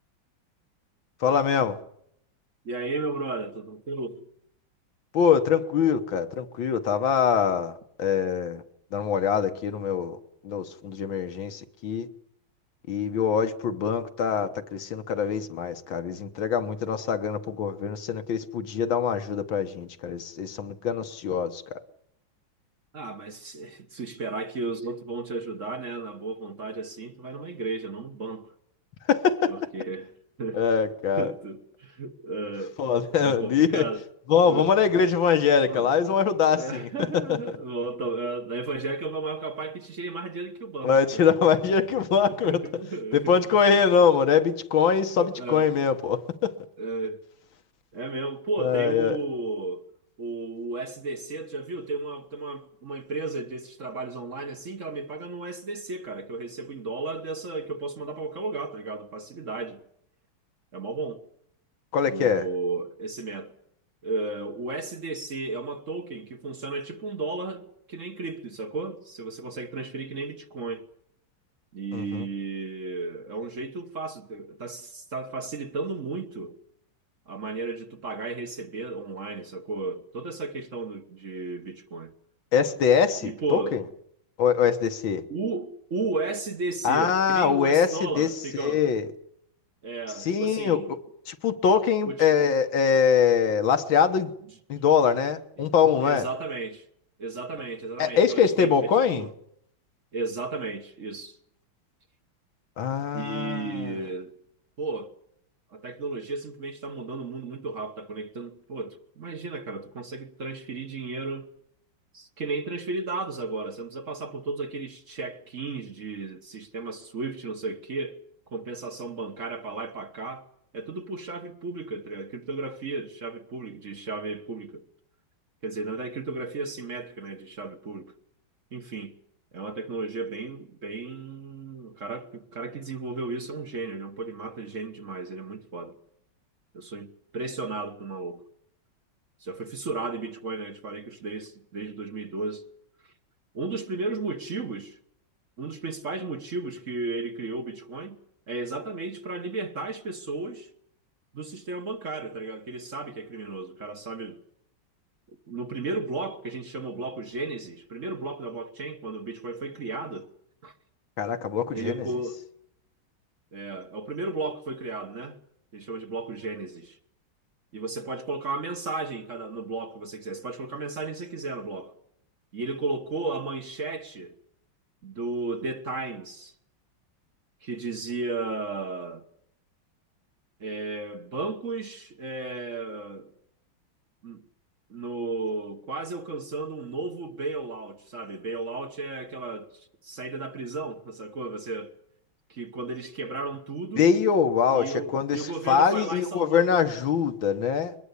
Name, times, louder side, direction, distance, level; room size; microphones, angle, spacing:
voice 1, 1.2-1.8 5.1-7.7 8.0-8.6 8.9-10.2 10.4-12.1 12.9-21.8 29.1-29.5 30.5-31.3 32.8-33.9 34.3-37.4 40.8-42.6 43.1-46.5 48.6-49.2 61.9-62.4 71.9-72.2 82.5-83.8 84.4-85.2 86.8-88.3 88.6-89.1 90.2-91.0 91.3-94.3 94.7-96.3 98.0-99.3 102.8-104.0 161.2-162.0 194.0-198.0, left 7 dB, 75° left, 2.0 m, -23 dB
voice 2, 2.6-4.2 22.9-28.5 29.5-30.1 30.4-30.6 31.2-32.8 33.2-34.0 34.4-34.7 35.6-35.9 36.5-41.2 42.2-43.6 45.1-45.7 46.8-47.2 47.9-49.8 50.2-59.8 60.7-61.2 62.1-63.5 64.0-70.8 71.7-76.6 77.3-82.1 83.2-83.8 85.3-88.8 89.8-90.9 92.0-92.4 95.6-95.7 96.0-96.9 97.2-99.3 100.1-101.4 103.1-104.3 104.8-105.2 105.7-111.5 112.1-118.2 118.5-120.5 120.7-124.8 125.6-128.1 128.7-129.2 129.5-136.0 136.7-138.4 139.4-142.6 143.5-145.0 145.6-148.2 148.5-150.7 151.3-154.4 155.5-160.3 160.6-160.7 161.7-162.4 163.5-165.4 165.7-167.0 167.7-171.9 172.5-174.4 175.0-176.5 177.6-179.2 180.6-183.3 184.2-184.4 184.9-191.9 192.5-194.0 194.7-196.7, right 3 dB, 45° right, 1.5 m, -34 dB
22.0 x 21.0 x 8.3 m
omnidirectional pair, 2.2 m